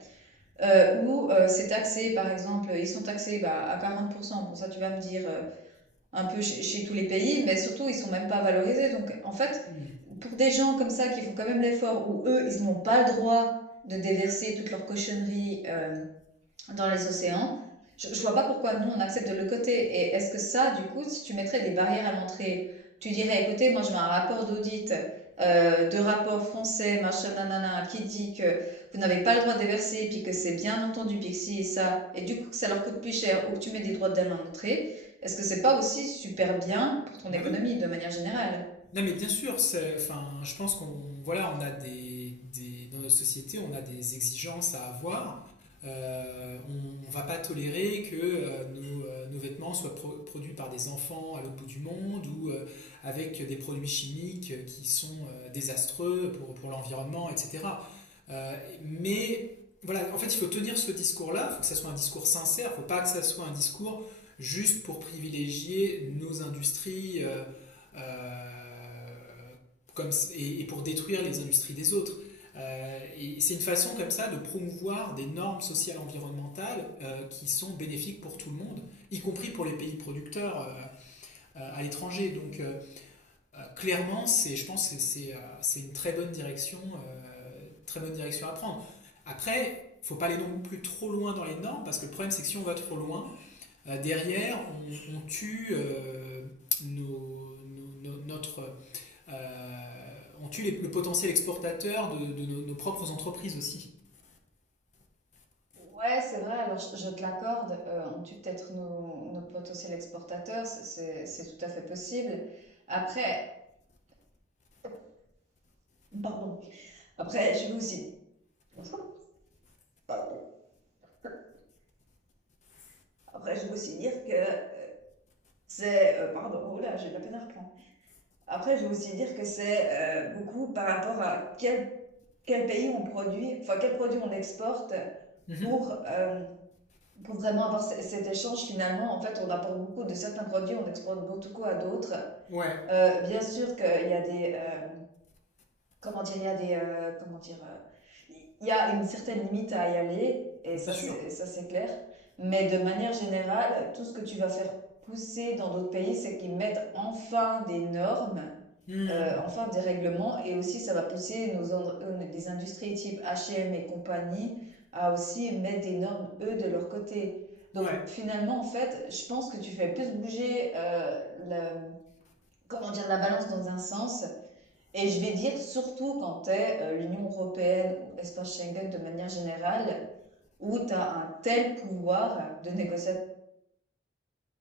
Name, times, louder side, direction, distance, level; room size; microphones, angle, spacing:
voice 1, 0.6-5.4 6.1-9.6 10.1-13.5 13.8-16.0 16.7-17.5 18.0-22.6 23.0-25.0 25.4-38.6 105.8-110.0 110.3-112.4 112.9-113.4 116.1-118.0 118.7-119.0 120.1-120.4 123.3-124.9 125.7-127.6 128.5-131.8 132.5-135.1 135.6-136.5 137.2-142.2 142.9-145.0 146.0-147.8 148.1-150.3 150.6-151.9 152.4-154.7 155.1-158.5 159.1-164.5 164.9-167.3 167.7-167.9 168.2-171.9 172.7-174.3 174.9-180.0 180.6-183.1, right 2 dB, 40° right, 1.5 m, -30 dB
voice 2, 37.3-37.7 38.9-45.4 45.7-59.5 59.8-69.6 69.9-83.2 83.5-103.9 105.7-105.8 122.7-122.9 135.5-135.8 142.5-142.9 150.8-151.2 158.9-159.4 167.7-168.0, left 3 dB, 40° left, 0.7 m, -34 dB
9.2 x 4.1 x 2.9 m
head